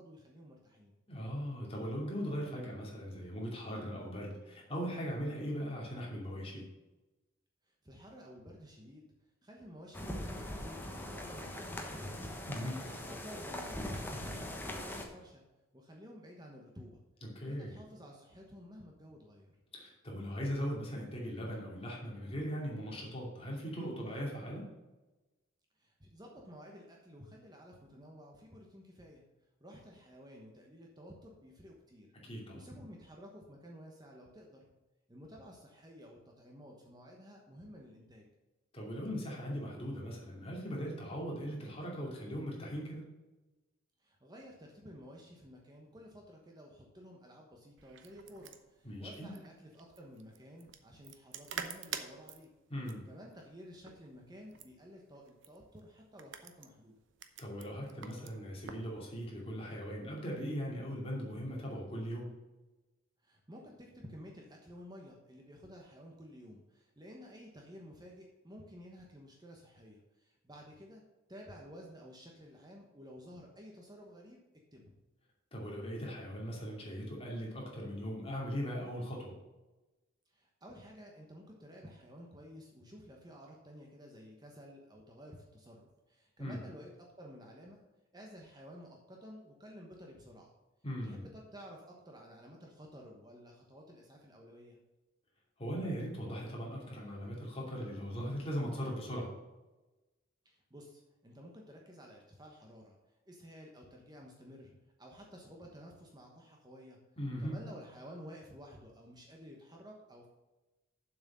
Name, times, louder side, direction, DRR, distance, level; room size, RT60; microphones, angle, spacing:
voice 1, 0.0-1.0 7.8-9.1 9.4-12.3 12.8-15.4 15.7-17.0 17.5-19.6 25.8-29.2 29.6-32.1 32.5-34.7 35.1-38.3 44.0-52.5 53.1-56.9 63.2-71.0 71.3-74.4 74.7-74.9 80.3-87.8 88.1-90.5 91.0-94.8 100.4-103.0 103.3-107.0 107.4-110.3, equal, 20° right, 0 dB, 1.1 m, -53 dB
voice 2, 1.1-6.7 12.5-12.8 17.2-17.8 19.7-24.7 32.1-32.6 38.7-43.1 48.8-49.3 52.7-53.0 57.4-62.3 75.5-79.3 86.4-86.6 90.8-91.2 95.6-99.3 107.2-107.6, equal, 30° left, -2 dB, 2.6 m, -39 dB
sound 1, 9.9-15.0, left 1 dB, 10° left, 1.1 m, -41 dB
sound 2, 47.8-58.9, right 7 dB, 60° right, 0.8 m, -48 dB
7.4 x 6.3 x 6.2 m, 1.1 s
head